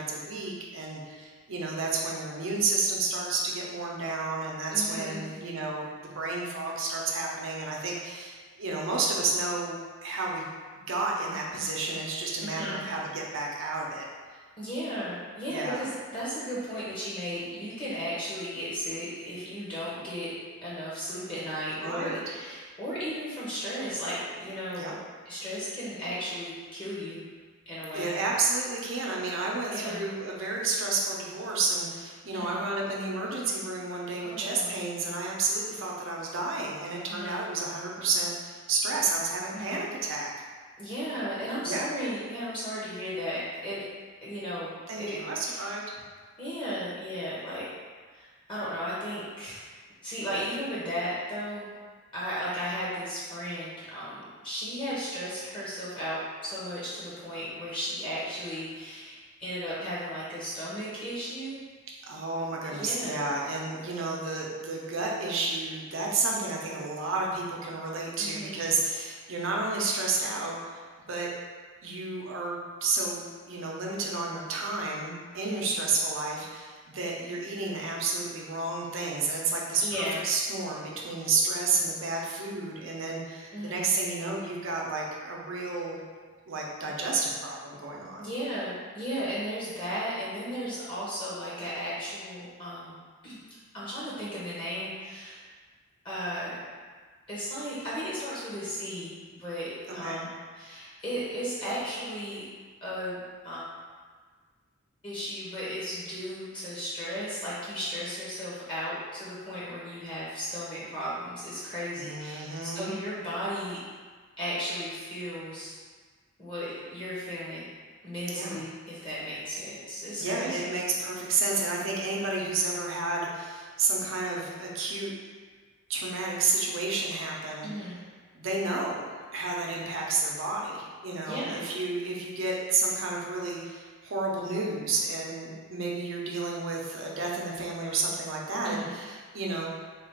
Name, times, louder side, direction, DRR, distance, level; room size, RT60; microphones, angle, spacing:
voice 1, 0.0-10.5 10.9-14.1 15.5-15.9 21.8-22.2 24.7-24.9 27.9-40.3 41.6-41.9 44.9-45.8 62.1-71.3 71.8-86.0 86.5-88.2 99.9-100.2 112.0-112.9 118.3-118.6 120.2-125.1 125.9-127.7 128.3-129.0 129.3-139.7, right 3 dB, 75° right, -2 dB, 0.7 m, -31 dB
voice 2, 4.7-5.2 12.4-12.8 14.6-20.3 20.6-24.9 25.2-27.2 27.7-28.2 29.7-30.0 32.3-32.6 34.2-34.7 37.1-37.4 39.5-39.8 40.8-43.8 44.2-45.2 45.5-45.7 46.4-47.6 48.1-49.6 50.0-51.7 52.1-61.6 62.6-63.2 68.2-68.6 75.4-75.7 79.8-80.3 83.5-83.9 88.2-93.0 93.2-93.4 93.7-95.4 96.0-96.6 97.3-102.5 102.8-103.7 105.0-113.8 114.4-115.8 116.4-117.7 118.0-120.7 127.6-128.0 131.3-131.6 138.6-138.9, equal, 25° left, -8 dB, 0.8 m, -35 dB
3.3 x 2.5 x 4.5 m, 1.5 s
head